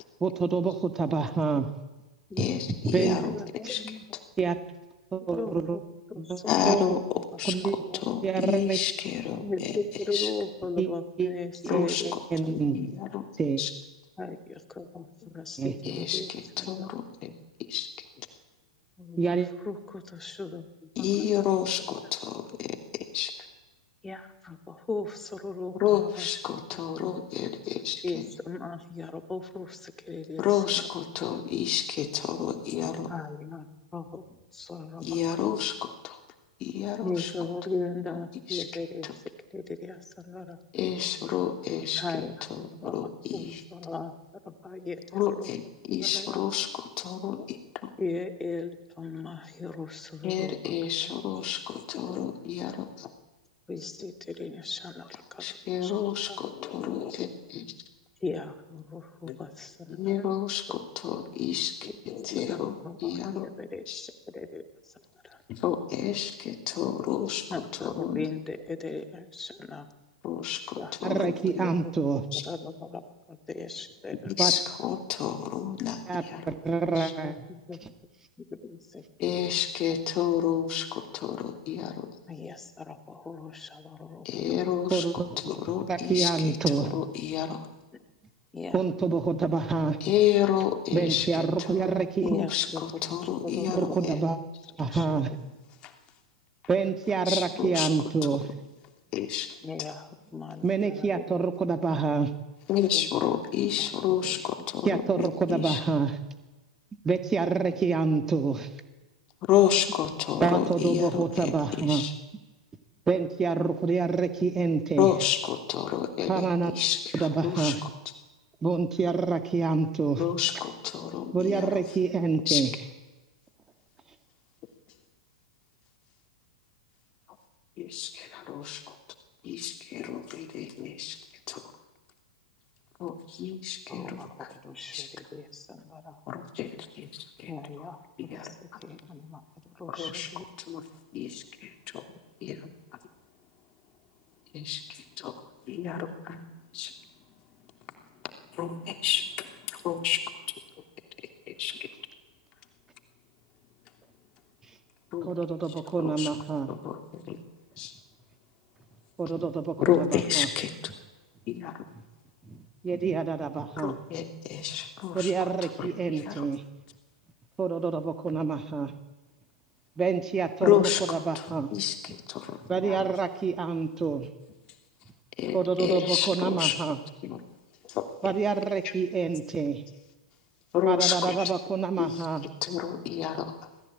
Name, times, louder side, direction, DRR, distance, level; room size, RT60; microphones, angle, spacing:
voice 1, 0.2-1.7 2.8-3.2 4.4-4.6 5.1-5.8 6.2-6.4 6.6-6.8 7.4-7.8 8.2-8.8 10.8-10.9 11.2-11.3 11.6-12.8 13.4-13.6 15.6-15.7 19.2-19.5 71.0-72.2 74.4-74.5 76.1-77.3 84.9-85.3 85.9-86.9 88.7-90.0 90.9-92.3 93.8-94.4 94.8-95.3 96.7-98.5 100.6-102.3 104.8-106.2 107.0-108.7 110.4-112.0 113.1-115.1 116.3-116.7 117.1-117.8 118.6-120.2 121.3-122.7 155.2-156.7 159.2-160.5 162.5-164.0 165.1-166.6 167.6-168.9 170.0-171.7 172.7-174.3 175.5-177.0 178.2-179.8 180.9-182.5, right 5 dB, 15° right, 8 dB, 2.1 m, -27 dB
voice 2, 2.4-3.3 3.7-3.8 6.5-7.5 7.9-9.7 10.1-10.3 11.7-12.2 12.7-13.3 13.6-13.7 15.8-17.3 17.7-17.9 21.0-23.3 25.8-28.3 30.4-33.1 35.0-36.2 36.6-37.3 38.5-38.6 40.7-43.6 45.1-45.6 45.9-47.9 50.2-53.1 55.4-57.7 59.3-59.4 59.9-63.5 63.9-64.0 65.5-68.3 70.2-71.7 72.3-72.4 74.4-76.5 77.0-77.1 79.2-82.1 84.2-85.1 85.3-86.5 86.8-87.7 90.0-91.9 92.3-94.2 95.8-95.9 97.3-97.9 99.1-99.5 102.7-105.8 109.5-111.5 111.8-112.1 115.0-117.9 120.2-121.8 122.5-122.6 127.8-129.0 129.4-131.2 131.5-131.6 133.0-134.5 134.9-135.1 136.3-137.5 138.2-138.5 139.9-140.3 140.7-140.8 141.1-142.0 142.4-142.7 144.5-145.3 145.7-146.4 146.7-146.9 148.5-150.2 151.5-151.9 155.1-155.3 156.0-156.3 156.7-157.4 157.8-157.9 159.8-160.7 161.5-161.8 163.8-166.5 170.6-173.1 175.4-176.8 177.2-177.4 177.8-178.1 178.8-178.9 180.7-181.5 182.0-183.6, left 11 dB, 30° left, 6 dB, 3.0 m, -30 dB
voice 3, 3.0-4.1 5.3-5.8 6.1-8.0 9.4-12.1 12.4-12.8 14.2-16.9 19.0-21.1 21.4-21.5 21.8-21.9 24.0-26.3 28.0-30.9 32.4-33.7 33.9-35.4 37.0-39.1 39.5-40.6 42.0-42.5 42.8-42.9 43.3-44.1 44.4-45.5 46.0-46.4 48.0-50.7 51.0-51.1 53.7-55.9 56.3-56.4 58.2-60.8 61.9-62.0 62.5-64.9 65.2-65.4 67.5-69.9 70.8-71.0 71.2-74.5 76.9-77.8 78.4-79.0 79.3-80.0 82.3-84.4 88.5-88.8 92.2-94.2 94.8-95.4 99.6-101.4 102.9-103.5 103.8-105.1 107.4-107.8 133.9-136.2 137.5-140.4, left 4 dB, 10° left, 6 dB, 2.9 m, -38 dB
27.5 x 19.0 x 8.7 m, 1.1 s
figure-of-eight pair, 100°, 3 cm